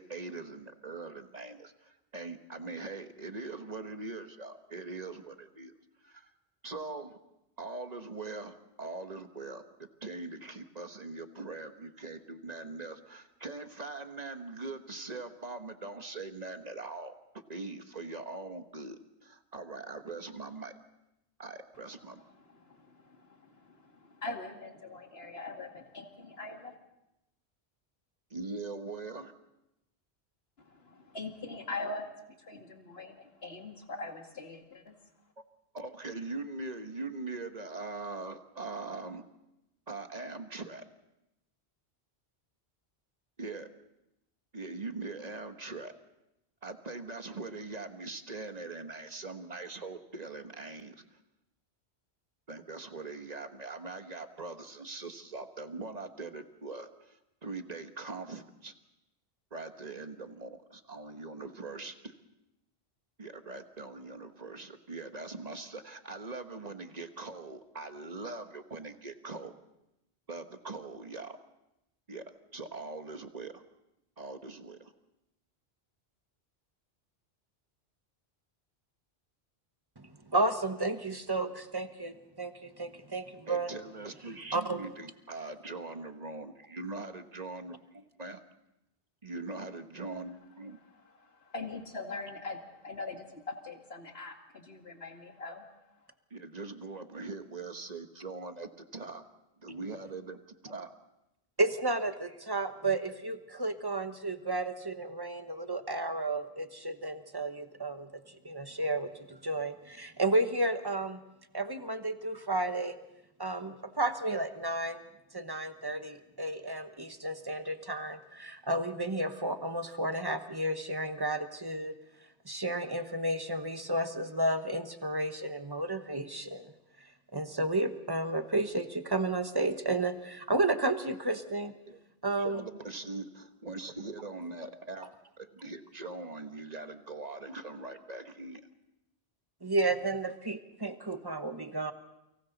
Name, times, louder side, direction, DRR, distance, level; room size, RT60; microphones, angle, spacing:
voice 1, 0.0-5.7 6.0-6.3 6.6-7.2 7.6-17.1 17.5-20.7 21.4-22.2 28.3-29.3 35.7-39.2 39.9-40.8 43.4-43.7 44.5-45.9 46.6-51.0 52.5-58.7 59.5-62.1 63.2-69.5 70.3-71.4 72.1-72.2 72.5-73.6 74.2-74.9 83.5-88.4 89.2-90.8 96.3-99.2 99.6-100.9 131.9-132.0 132.4-138.6, right 3 dB, 40° right, 7 dB, 1.3 m, -42 dB
voice 2, 22.4-26.7 30.6-35.0 90.9-95.7, left 3 dB, 70° left, 3 dB, 2.6 m, -42 dB
voice 3, 80.0-83.7 84.5-84.8 101.6-111.2 111.5-112.9 113.4-115.0 115.3-121.9 122.4-126.7 127.3-131.7 132.2-132.6 139.6-141.9, right 2 dB, 20° right, 8 dB, 1.1 m, -32 dB
29.5 x 24.5 x 4.0 m, 0.89 s
omnidirectional pair, 1.1 m